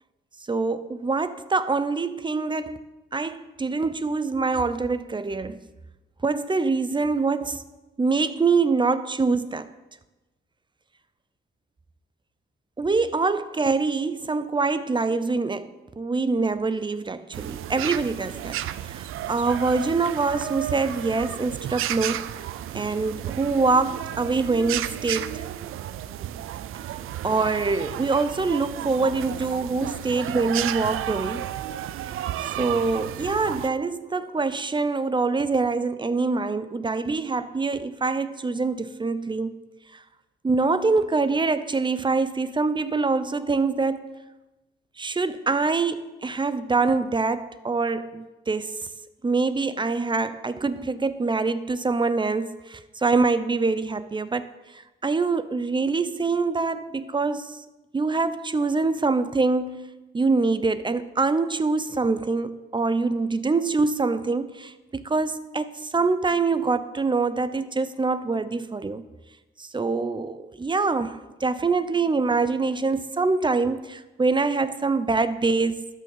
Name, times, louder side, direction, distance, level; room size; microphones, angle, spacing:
voice 1, 0.5-2.8 3.1-5.6 6.2-7.6 8.0-9.7 12.8-22.4 22.7-25.5 27.2-31.5 32.4-39.6 39.9-40.0 40.4-44.1 45.0-48.9 49.2-57.6 57.9-59.9 60.1-69.0 69.6-75.8, right 3 dB, 20° right, 0.6 m, -25 dB
sound 1, 17.3-33.7, right 12 dB, 85° right, 0.5 m, -33 dB
12.5 x 6.5 x 5.5 m
cardioid pair, 95°, 21 cm